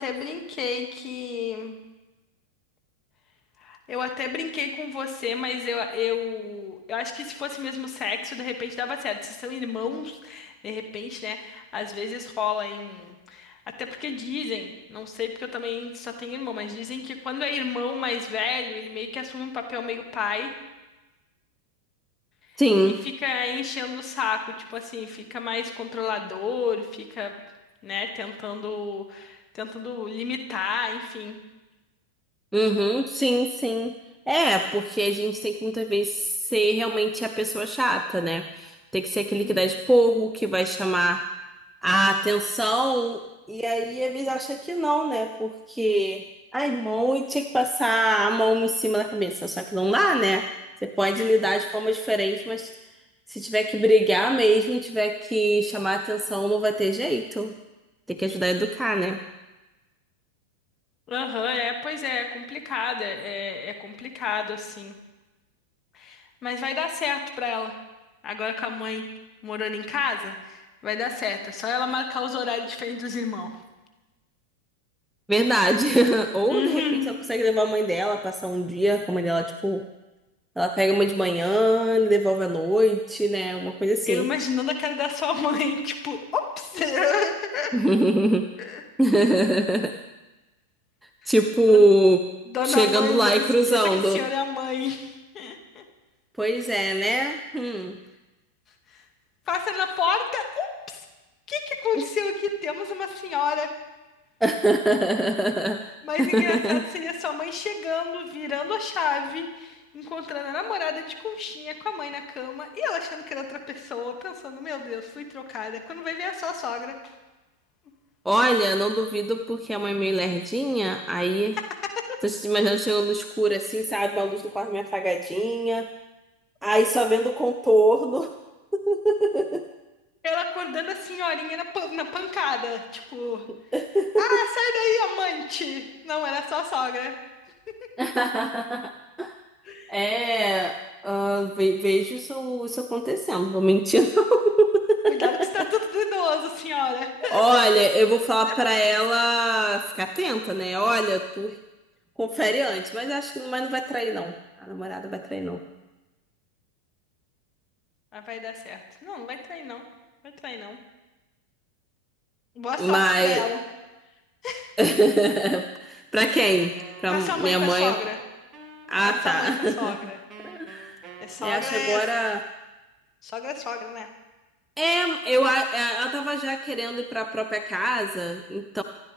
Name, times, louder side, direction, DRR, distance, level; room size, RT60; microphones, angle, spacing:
voice 1, 0.0-1.8 3.6-20.5 22.8-27.3 27.8-31.4 39.4-39.6 51.2-51.3 61.1-64.9 65.9-67.8 68.2-69.0 69.4-73.5 76.5-77.1 84.1-87.7 88.6-88.8 91.2-91.3 91.7-91.9 92.5-95.8 98.9-99.0 99.5-101.0 101.5-103.7 106.0-117.1 121.5-121.7 122.0-122.2 130.2-133.5 134.2-137.1 139.6-139.9 145.1-147.8 148.4-148.5 158.1-159.8 160.2-160.8 162.6-163.6 164.4-164.7 167.1-168.2 169.1-170.2 171.2-172.1 173.2-174.1, left 6 dB, 30° left, 3 dB, 2.4 m, -30 dB
voice 2, 22.6-23.0 32.5-33.9 34.3-41.2 41.8-46.2 46.5-50.5 50.8-52.7 53.3-57.5 58.1-59.2 75.3-79.8 80.6-84.3 87.7-88.5 89.0-89.9 91.3-92.2 92.6-94.2 96.4-98.0 101.9-102.0 104.4-105.9 106.2-106.8 118.2-121.6 122.2-125.9 126.6-128.3 128.7-129.7 133.7-134.4 138.0-139.4 139.9-140.8 141.0-145.7 147.3-151.6 152.2-155.6 162.8-163.4 164.8-166.7 167.0-168.0 168.9-170.0 170.4-171.0 171.4-172.4 174.8-178.8, right 1 dB, 5° right, 6 dB, 0.9 m, -23 dB
Wind instrument woodwind instrument, 166.4-172.2, right 3 dB, 25° right, 2.6 m, -46 dB
26.0 x 12.5 x 3.6 m, 1.1 s
figure-of-eight pair, 90°, 0 cm